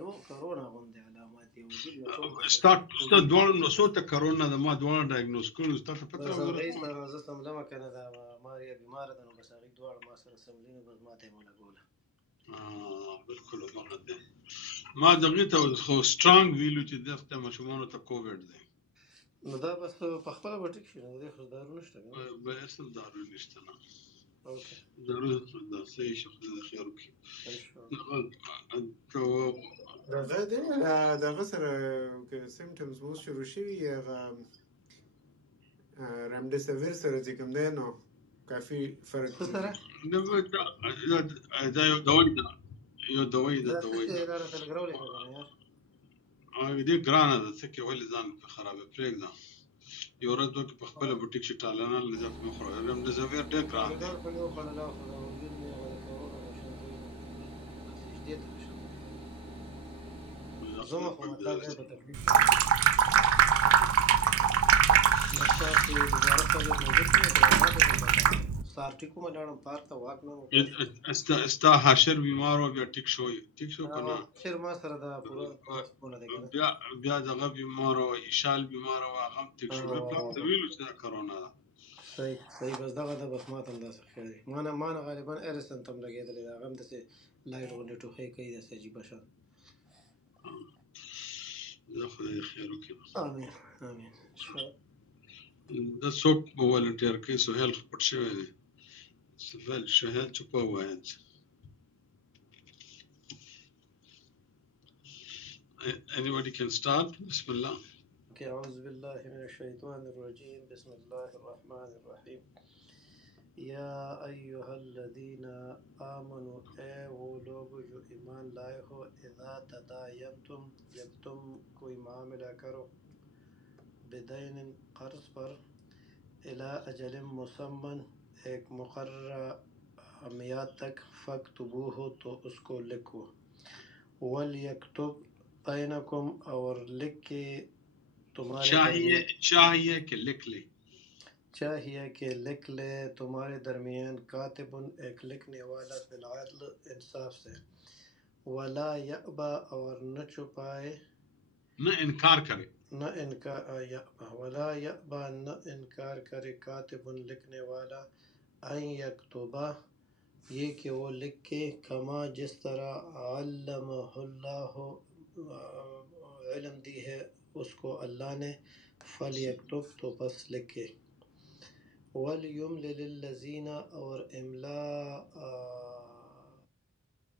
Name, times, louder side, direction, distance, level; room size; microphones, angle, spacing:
voice 1, 0.0-2.6 3.0-3.3 6.1-11.7 14.2-14.3 19.0-22.2 24.4-24.8 27.4-27.9 39.3-39.9 43.6-45.5 51.0-51.2 53.7-59.1 60.8-62.6 65.3-70.7 73.8-76.5 79.7-80.5 82.0-89.2 89.6-90.0 93.1-94.7 108.3-112.4 112.7-113.3 113.6-122.9 124.0-125.6 126.4-128.1 128.4-129.6 130.0-133.3 133.6-135.2 135.6-137.7 138.3-139.2 141.2-148.1 148.5-151.0 152.9-158.1 158.6-159.8 160.4-167.3 167.5-170.9 171.4-171.7 172.1-176.6, right 1 dB, 5° right, 0.5 m, -41 dB
voice 2, 1.7-6.8 12.5-14.2 14.5-18.6 22.1-23.5 25.0-26.9 27.3-27.6 27.9-29.9 40.0-42.5 43.0-44.1 46.5-49.5 49.9-53.9 60.6-61.1 61.4-61.6 63.8-63.9 65.1-65.8 70.5-74.2 75.4-75.8 76.3-81.5 82.0-82.2 90.4-90.6 91.0-92.8 94.5-94.6 95.3-95.4 95.7-98.5 98.9-99.0 99.4-101.1 105.1-107.8 138.6-140.6 151.8-152.7, left 6 dB, 60° left, 0.5 m, -29 dB
voice 3, 30.1-34.5 35.9-38.0 38.5-39.7, equal, 60° right, 0.7 m, -34 dB
sound 1, 52.1-60.8, equal, 25° right, 1.2 m, -44 dB
Water tap faucet / Sink (filling or washing), 62.1-68.6, right 8 dB, 80° right, 0.4 m, -24 dB
3.8 x 2.1 x 3.6 m
head